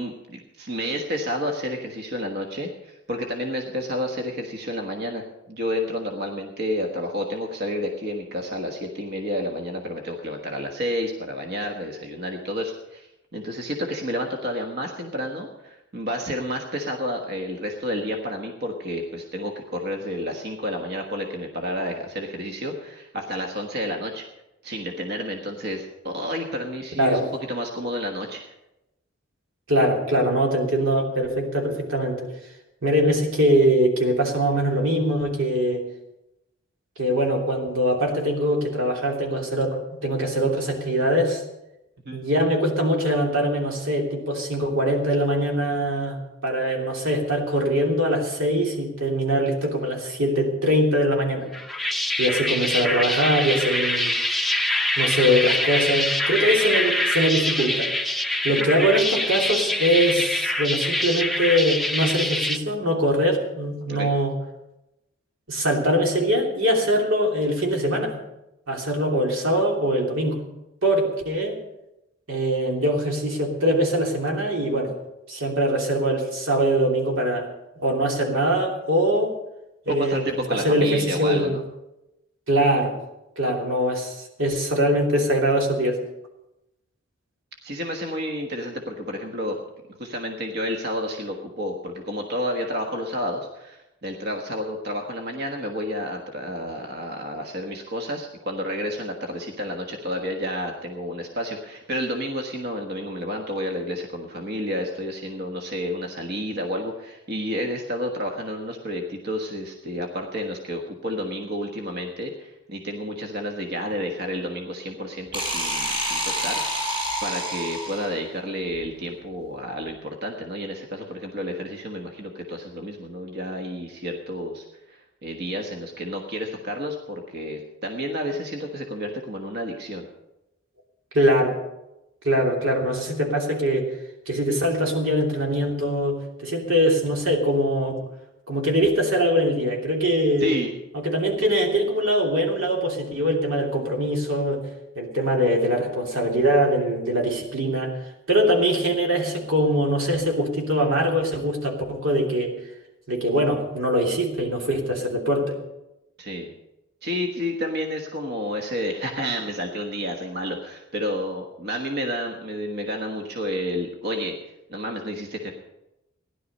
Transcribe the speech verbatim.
Me he empezado a hacer ejercicio en la noche, porque también me he empezado a hacer ejercicio en la mañana. Yo entro normalmente a trabajo, tengo que salir de aquí de mi casa a las siete y media de la mañana, pero me tengo que levantar a las seis para bañarme, desayunar y todo eso. Entonces siento que si me levanto todavía más temprano, va a ser más pesado a- el resto del día para mí, porque pues tengo que correr desde las cinco de la mañana, ponle que me parara de hacer ejercicio, hasta las once de la noche, sin detenerme. Entonces, ay, para mí sí es un Claro, poquito más cómodo en la noche. claro, claro, no, te entiendo perfecta, perfectamente. Mira, hay veces que, que me pasa más o menos lo mismo, que, que bueno, cuando aparte tengo que trabajar, tengo que hacer, ot- tengo que hacer otras actividades, ya me cuesta mucho levantarme, no sé, tipo cinco cuarenta de la mañana para, no sé, estar corriendo a las seis y terminar listo como a las siete treinta de la mañana. Y así comenzar a trabajar y hacer, no sé, otras cosas. Creo que a veces se me, se me dificulta. Lo que hago en estos casos es, bueno, simplemente no hacer ejercicio, no correr, Ok. no saltarme sería y hacerlo el fin de semana. Hacerlo o el sábado o el domingo. Porque eh, yo hago ejercicio tres veces a la semana y bueno, siempre reservo el sábado y el domingo para o no hacer nada o O pasar eh, tiempo con la hacer el familia o algo, ¿no? ejercicio. Claro, claro, no, es, es realmente sagrado esos días. Sí se me hace muy interesante porque, por ejemplo, justamente yo el sábado sí lo ocupo, porque como todavía trabajo los sábados, del tra- sábado trabajo en la mañana, me voy a, a tra- a hacer mis cosas, y cuando regreso en la tardecita, en la noche, todavía ya tengo un espacio. Pero el domingo sí no, el domingo me levanto, voy a la iglesia con mi familia, estoy haciendo, no sé, una salida o algo, y he estado trabajando en unos proyectitos, este, aparte en los que ocupo el domingo últimamente, y tengo muchas ganas de ya de dejar el domingo cien por ciento sin, sin tocar, para que pueda dedicarle el tiempo a lo importante, ¿no? Y en este caso, por ejemplo, el ejercicio, me imagino que tú haces lo mismo, ¿no? Ya hay ciertos eh, días en los que no quieres tocarlos, porque también a veces siento que se convierte como en una adicción. Claro, claro, claro. No sé si te pasa que, que si te saltas un día de entrenamiento, te sientes, no sé, como, como que debiste hacer algo en el día. Creo Sí, que, aunque también tiene, tiene como un lado bueno, un lado positivo, el tema del compromiso, el tema de, de la responsabilidad, del- de, la disciplina, pero también genera ese como, no sé, ese gustito amargo, ese gusto a poco de que, de que, bueno, no lo hiciste y no fuiste a hacer deporte. sí. Sí, sí, también es como ese de, "Jaja, me salté un día, soy malo", pero a mí me da, me, me gana mucho el, oye, no mames, no hiciste ejercicio.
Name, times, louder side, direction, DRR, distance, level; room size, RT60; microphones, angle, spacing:
voice 1, 0.0-24.3 24.6-28.5 42.1-42.2 58.5-58.7 63.9-64.1 79.9-81.6 87.6-89.6 89.9-116.9 117.2-130.1 140.4-140.7 156.2-156.5 157.0-165.5, equal, 55° right, 2 dB, 1.5 m, -30 dB
voice 2, 29.7-32.3 32.8-35.8 37.0-41.4 42.1-51.5 52.2-54.1 55.0-57.9 58.4-64.3 65.5-68.1 68.7-70.4 70.8-71.6 72.3-74.9 75.3-77.5 77.8-79.3 79.9-81.6 82.5-82.9 83.4-86.0 131.1-131.6 132.2-133.9 134.3-136.2 136.4-138.0 138.5-140.6 140.9-144.6 144.9-147.9 148.3-152.5 153.1-155.5, equal, 90° right, 0 dB, 3.2 m, -22 dB
sound 1, 51.5-62.6, left 1 dB, ahead, 0.6 m, -24 dB
sound 2, 115.3-118.3, right 1 dB, 25° right, 7.1 m, -27 dB
16.5 x 11.0 x 5.4 m, 0.91 s
head